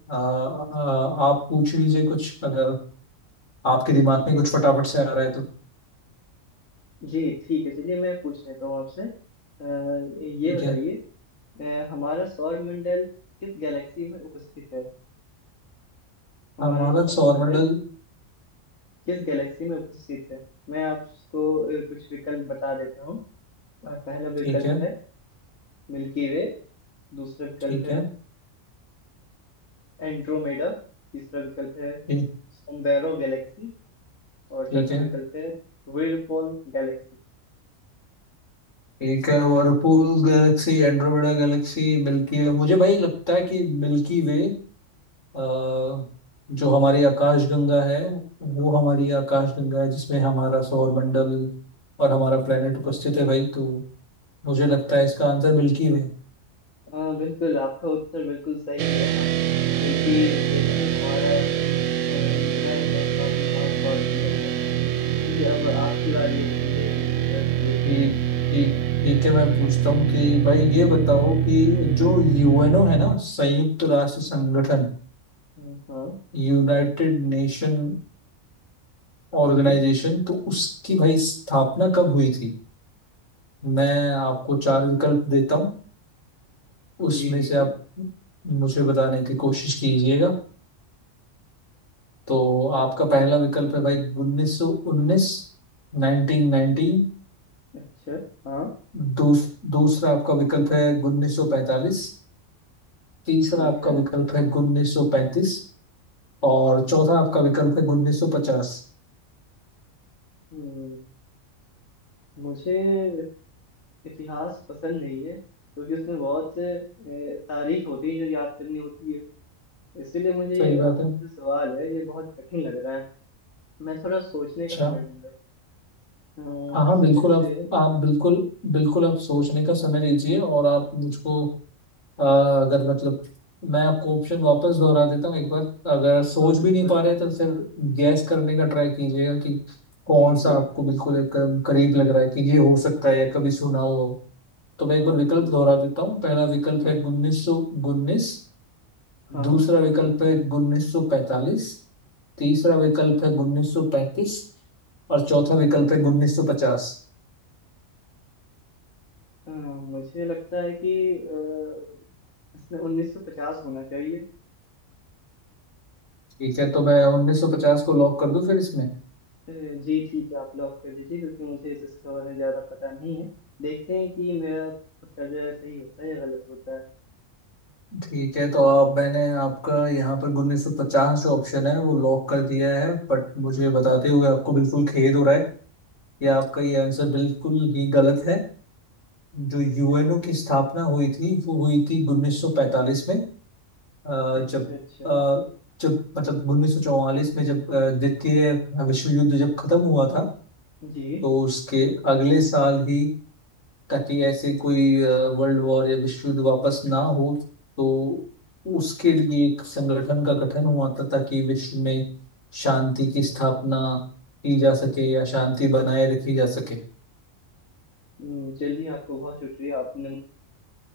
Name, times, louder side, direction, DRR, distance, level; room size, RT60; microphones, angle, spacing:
voice 1, 0.1-2.8 3.6-5.4 10.6-10.7 16.6-17.8 24.4-24.8 27.7-28.0 32.1-32.2 34.7-35.1 39.0-44.5 45.3-46.0 46.5-51.5 52.0-53.8 54.4-56.1 67.8-68.1 68.5-68.7 69.0-74.9 76.3-77.9 79.3-82.5 83.6-85.7 87.0-87.7 88.0-88.1 88.4-90.3 92.3-95.4 95.9-97.0 98.9-102.1 103.3-105.6 106.4-108.8 120.6-121.1 124.8-125.0 126.7-127.4 127.7-131.5 132.2-133.1 133.6-139.6 140.1-144.1 144.8-148.4 149.3-151.7 152.4-154.4 155.1-156.9 166.4-168.9 178.1-185.4 186.2-188.4 189.3-193.2 194.0-194.6 195.0-195.4 195.8-200.3 201.2-203.1 203.9-207.3 207.8-208.2 208.6-212.0 212.5-214.0 214.4-216.8, equal, 70° left, 1 dB, 4.7 m, -21 dB
voice 2, 7.0-9.1 9.6-11.0 11.6-13.1 13.4-14.4 14.7-14.9 16.6-17.6 19.1-20.4 20.7-21.0 21.3-23.2 23.8-24.9 25.9-26.5 27.1-28.0 30.0-30.8 31.1-32.0 32.7-33.7 34.5-35.6 35.9-36.9 56.9-61.5 61.9-64.5 65.2-68.0 75.6-76.2 79.4-79.8 80.9-81.1 87.0-87.7 97.7-98.7 103.6-104.0 110.5-111.0 112.4-113.3 114.2-115.4 115.8-119.2 119.9-120.9 121.2-122.3 122.5-123.0 123.8-125.2 126.4-126.8 127.1-127.7 136.4-137.0 140.1-140.6 145.0-145.5 146.8-147.0 149.3-149.6 159.5-162.0 162.7-163.1 163.4-164.2 169.5-173.3 173.6-174.7 175.2-176.8 189.9-190.1 194.7-195.2 200.8-201.2 218.2-220.2, left 3 dB, 85° left, 0 dB, 2.6 m, -29 dB
sound 1, 58.8-73.2, right 12 dB, 75° right, 1.1 m, -23 dB
10.5 x 9.0 x 7.5 m, 0.41 s
omnidirectional pair, 1.3 m